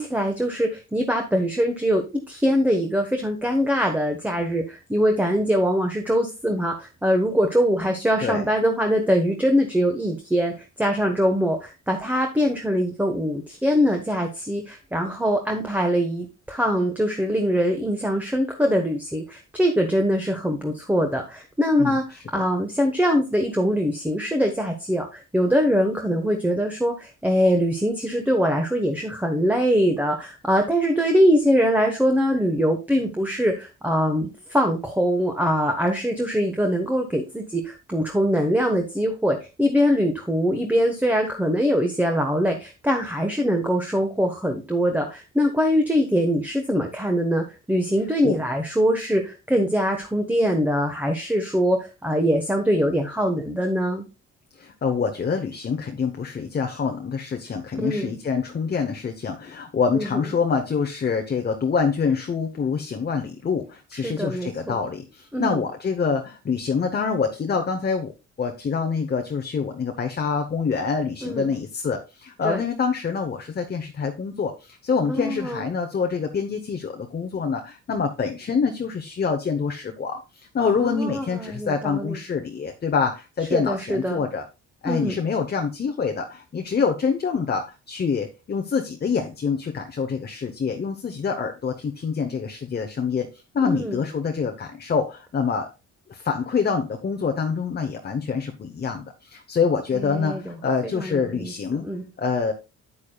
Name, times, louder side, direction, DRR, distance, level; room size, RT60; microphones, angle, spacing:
voice 1, 0.0-22.1 22.3-54.0 57.8-58.1 59.9-60.2 63.9-64.8 65.3-65.6 71.2-71.5 72.4-72.6 75.1-75.6 80.6-82.2 83.5-84.2 84.8-85.2 93.6-94.0 99.9-100.6 100.8-102.1, equal, 5° right, 3 dB, 1.2 m, -23 dB
voice 2, 54.6-68.1 68.4-84.4 84.8-95.7 96.1-101.9 102.2-102.5, left 5 dB, 35° left, 5 dB, 0.9 m, -26 dB
8.5 x 8.5 x 2.3 m, 0.28 s
cardioid pair, 90°, 30 cm